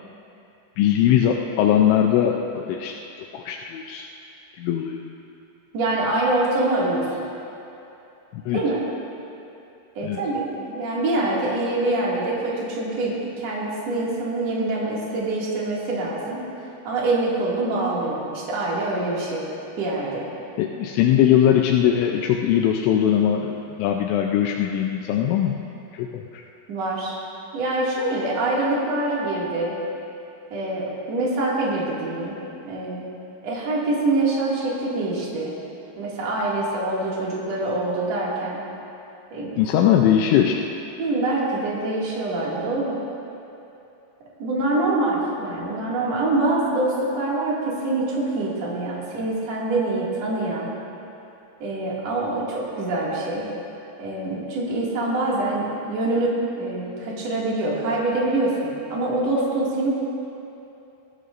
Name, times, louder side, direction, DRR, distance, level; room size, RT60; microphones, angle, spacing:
voice 1, 0.8-3.0 3.3-4.1 4.6-5.0 8.3-8.6 10.0-10.2 20.6-25.6 25.9-26.2 39.6-40.6, left 10 dB, 85° left, 2 dB, 3.0 m, -20 dB
voice 2, 5.7-7.0 8.5-8.8 10.0-16.4 16.8-19.5 19.8-20.2 26.7-27.2 27.5-29.8 30.5-32.4 32.6-33.1 33.4-35.5 36.0-38.6 39.3-39.5 41.0-43.0 44.4-50.7 51.6-53.4 54.0-59.9, right 2 dB, 45° right, -6 dB, 2.7 m, -25 dB
19.0 x 15.0 x 2.6 m, 2.8 s
omnidirectional pair, 5.5 m